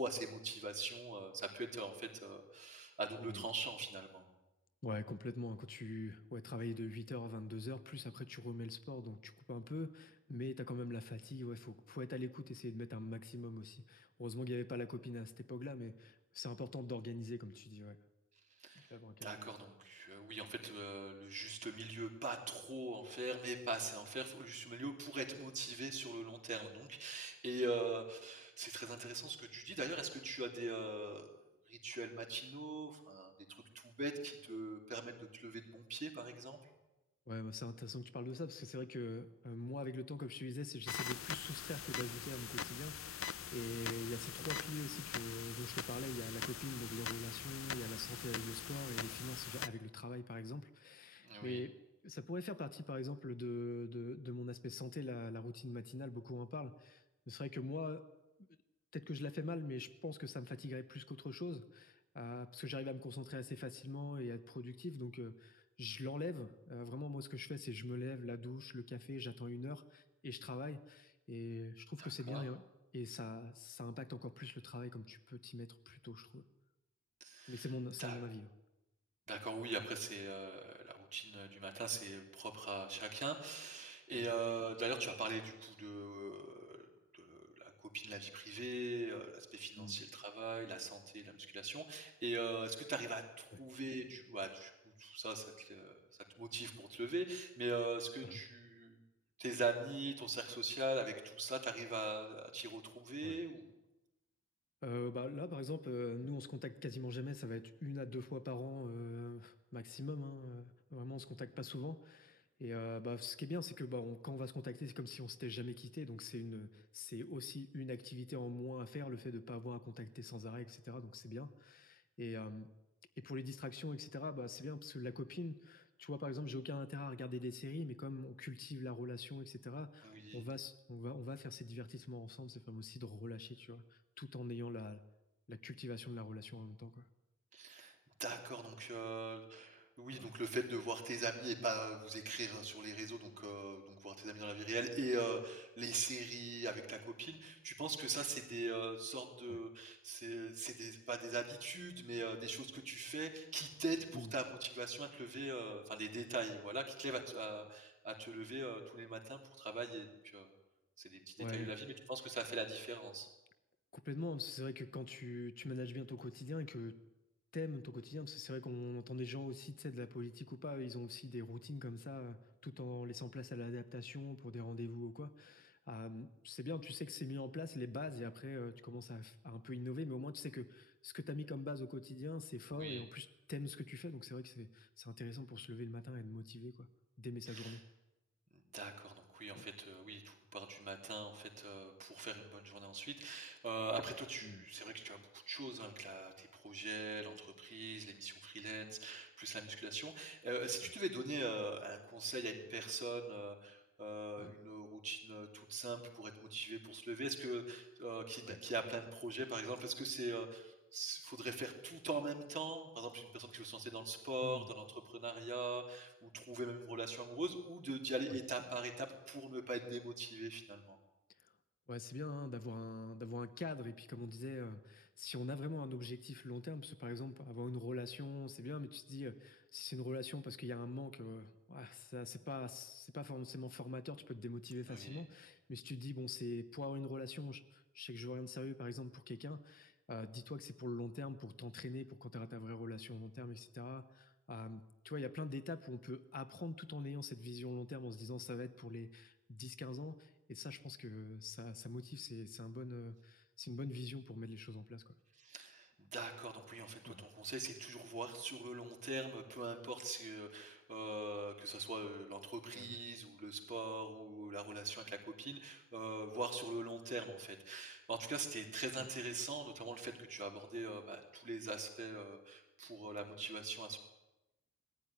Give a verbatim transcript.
à ses motivations, heu, ça peut être en fait, heu, à double Mmh. tranchant finalement. Ouais, complètement. Quand tu ouais, travailles de huit heures à vingt-deux heures, plus après tu remets le sport, donc tu coupes un peu, mais tu as quand même la fatigue. Ouais, faut faut être à l'écoute, essayer de mettre un maximum aussi. Heureusement qu'il y avait pas la copine à cette époque-là, mais c'est important d'organiser comme tu dis, ouais, d'avoir un D'accord, calendrier. donc heu, oui, en fait, heu, le juste milieu, pas trop en faire, mais pas assez en faire. Faut le juste milieu pour être motivé sur le long terme donc et heu, c'est très intéressant ce que tu dis. D'ailleurs, est-ce que tu as des, heu, rituels matinaux, enfin, des trucs tout bêtes qui te permettent de te lever de bon pied, par exemple? Ouais, bah, c'est intéressant que tu parles de ça parce que c'est vrai que, heu, moi, avec le temps, comme je te disais, c'est j'essaie de plus soustraire que d'ajouter à mon quotidien et il y a ces trois piliers aussi que dont je te parlais. Il y a la copine, donc les relations, il y a la santé avec le sport et les finances avec le travail, par exemple. Oui. Mais ça pourrait faire partie, par exemple, de de de mon aspect santé, la la routine matinale, beaucoup en parlent. Mais c'est vrai que moi, peut-être que je la fais mal, mais je pense que ça me fatiguerait plus qu'autre chose, heu, parce que j'arrive à me concentrer assez facilement et à être productif donc heu, je l'enlève. Heu, vraiment, moi, ce que je fais, c'est je me lève, la douche, le café, j'attends une heure et je travaille et je trouve que c'est bien et D'accord. et ça ça impacte encore plus le travail comme tu peux t'y mettre plus tôt, je trouve. Mais c'est mon c'est à mon D'ac avis, hein. d'accord, oui, après c'est, heu, la routine, heu, du matin, c'est propre à chacun et Mmh. heu, d'ailleurs, tu as parlé du coup de, heu, de la copine, la vie privée, heu, l'aspect financier, le Mmh. travail, la santé, la musculation et heu, est-ce que tu arrives à Ouais. trouver du ouais, du coup, tout ça, ça te ça te motive pour te lever, mais heu, est-ce que Mmh mh. tu tes amis, ton cercle social, avec tout ça, tu arrives à à t'y Ouais. retrouver ou? Heu, bah, là, par exemple, heu, nous, on se contacte quasiment jamais, ça va être une à deux fois par an, heu, maximum, hein, heu, vraiment, on se contacte pas souvent et heu, bah, ce qui est bien, c'est que, bah, on quand on va se contacter, c'est comme si on s'était jamais quittés, donc c'est une c'est aussi une activité en moins à faire, le fait de pas avoir à contacter sans arrêt et cetera, donc c'est bien et hem et pour les distractions et cetera, bah, c'est bien parce que la copine, tu vois, par exemple, j'ai aucun intérêt à regarder des séries, mais comme on cultive la relation et cetera, on Oui. va s on va on va faire ces divertissements ensemble, ça permet aussi de relâcher, tu vois? Tout en ayant la la cultivation de la relation en même temps, quoi. D'accord, donc heu, oui, donc le fait de voir tes amis et pas vous écrire sur les réseaux, donc heu, donc voir tes amis dans la vie réelle et heu, les séries avec ta copine, tu penses que ça, c'est des, heu, sortes Ouais. de c'est c'est des pas des habitudes, mais heu, des choses que tu fais qui t'aident pour ta Mmh. motivation à te lever, heu, enfin des détails, voilà, qui te lèvent à te à à te lever, heu, tous les matins pour travailler, donc heu, c'est des petits détails de la vie, Ouais. mais tu penses que ça fait la différence? Complètement, parce que c'est vrai que quand tu tu manages bien ton quotidien et que tu aimes ton quotidien, parce que c'est vrai qu'on entend des gens aussi, tu sais, de la politique ou pas, ils ont aussi des routines comme ça, heu, tout en laissant place à l'adaptation pour des rendez-vous ou quoi. Hem, c'est bien, tu sais que c'est mis en place les bases et après, heu, tu commences à f à un peu innover, mais au moins tu sais que ce que tu as mis comme base au quotidien, c'est fort et en Oui. plus tu aimes ce que tu fais, donc c'est vrai que c'est c'est intéressant pour se lever le matin et être motivé quoi, d'aimer sa journée. D'accord, donc oui, en fait, heu, oui, tout part du matin, en fait, heu, pour faire une bonne journée ensuite. Heu, après toi, tu Mmh. c'est vrai que tu as beaucoup de choses, hein, avec la tes projets, l'entreprise, les missions freelance, plus la musculation. Heu, si tu Ouais, devais donner, heu, un conseil à une personne, heu heu, ouais, une routine, heu, toute simple pour être motivé pour se lever, est-ce que, heu, qui d ouais. qui a plein de projets, par exemple, est-ce que c'est, heu, s faudrait faire tout en même temps? Par exemple, une personne qui veut se lancer dans le sport, dans Mmh. l'entrepreneuriat, ou trouver même une relation amoureuse ou de d'y aller Ouais. étape par étape pour ne pas être démotivé finalement? Ouais, c'est bien, hein, d'avoir un d'avoir un cadre et puis comme on disait, heu, si on a vraiment un objectif long terme, parce que par exemple, avoir une relation, c'est bien, mais tu te dis, heu, si c'est une relation parce qu'il y a un manque, heu, ouah, ça c'est pas c'est pas forcément formateur, tu peux te démotiver facilement. Oui, Mais si tu te dis: «Bon, c'est pour avoir une relation, je je sais que je veux rien de sérieux», par exemple, pour quelqu'un, heu, dis-toi que c'est pour le long terme, pour t'entraîner, pour quand tu auras ta vraie relation long terme et cetera. Hem, tu vois, il y a plein d'étapes où on peut apprendre tout en ayant cette vision long terme, en se disant: «Ça va être pour les dix quinze ans». Et ça, je pense que ça ça motive, c'est c'est un bon, heu, c'est une bonne vision pour mettre les choses en place, quoi. d'accord, donc oui, en fait, toi, ton Mmh. conseil, c'est toujours voir sur le long terme, peu importe si, heu heu, que ça soit, heu, Ouais. l'entreprise ou le sport ou la relation avec la copine, heu, voir sur le long terme, en fait. En tout cas, c'était très Ouais. intéressant, notamment le fait que tu as abordé, heu, bah, tous les aspects, heu, pour, heu, la motivation à se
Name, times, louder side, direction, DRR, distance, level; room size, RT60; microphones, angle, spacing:
voice 1, 0.0-4.2 18.6-19.0 19.2-31.3 31.7-36.6 51.2-51.6 72.0-72.4 77.2-77.7 78.0-78.2 79.3-86.9 87.1-94.7 95.0-95.9 96.4-99.0 99.4-103.7 130.0-130.5 137.5-160.1 160.3-160.5 161.0-163.3 182.7-183.0 187.5-187.8 188.5-221.0 234.9-235.2 255.4-274.0, right 2 dB, 35° right, 4 dB, 3.0 m, -42 dB
voice 2, 4.8-18.0 18.9-19.5 37.3-58.1 58.9-72.6 72.9-76.4 77.5-78.5 84.1-84.3 89.8-90.0 98.2-98.4 103.2-103.4 104.8-122.7 123.2-135.0 135.5-137.1 140.1-140.3 149.5-149.6 154.1-154.3 161.4-161.7 163.9-167.0 167.5-186.9 187.2-187.8 189.5-189.7 194.4-194.6 200.8-200.9 204.4-204.5 208.5-208.6 214.4-214.7 221.9-255.0 257.1-257.3 262.7-263.0 269.0-269.1, left 2 dB, 45° left, 11 dB, 0.9 m, -44 dB
sound 1, 40.9-49.7, left 8 dB, 80° left, 0.8 m, -44 dB
20.0 x 15.0 x 9.9 m, 0.96 s
head